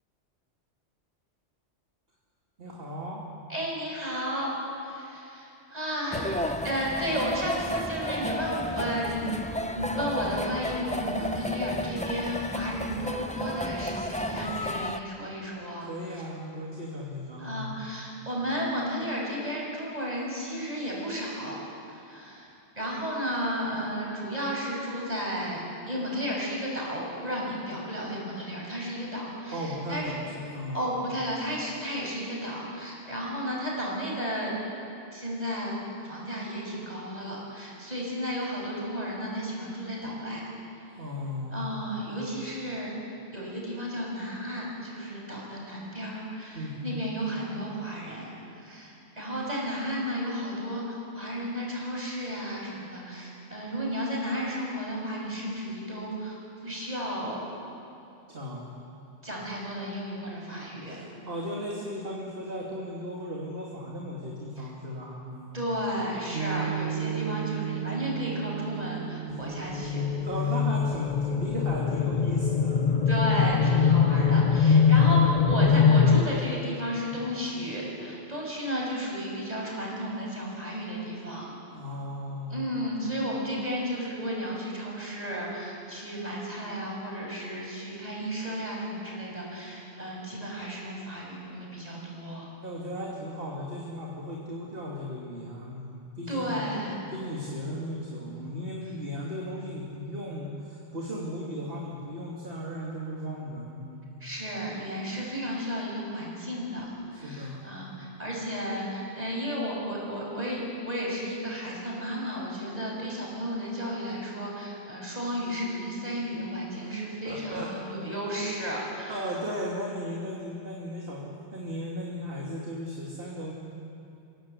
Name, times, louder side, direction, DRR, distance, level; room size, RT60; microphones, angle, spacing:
voice 1, 2.6-3.2 15.8-17.7 29.5-30.9 40.9-41.7 46.5-47.0 58.3-58.7 60.8-65.6 70.2-73.1 74.7-75.1 81.7-82.6 92.6-96.6 97.1-104.1 107.2-107.6 116.8-117.7 119.1-123.5, equal, 50° right, -3 dB, 2.8 m, -36 dB
voice 2, 3.5-4.5 4.8-6.2 6.6-9.3 9.7-16.2 17.4-21.6 21.9-30.2 30.7-34.5 35.1-35.8 36.0-40.4 41.5-42.9 43.3-57.4 59.2-61.0 64.6-64.7 65.5-70.0 73.1-81.5 82.5-92.5 96.3-97.0 104.2-119.3, equal, 35° right, -3 dB, 6.5 m, -33 dB
sound 1, 6.1-15.0, left 1 dB, 10° left, 0.6 m, -32 dB
Piano, 66.3-73.0, right 10 dB, 70° right, 1.4 m, -36 dB
sound 2, 69.3-76.2, left 6 dB, 35° left, 0.9 m, -22 dB
29.0 x 17.0 x 8.3 m, 2.7 s
omnidirectional pair, 1.2 m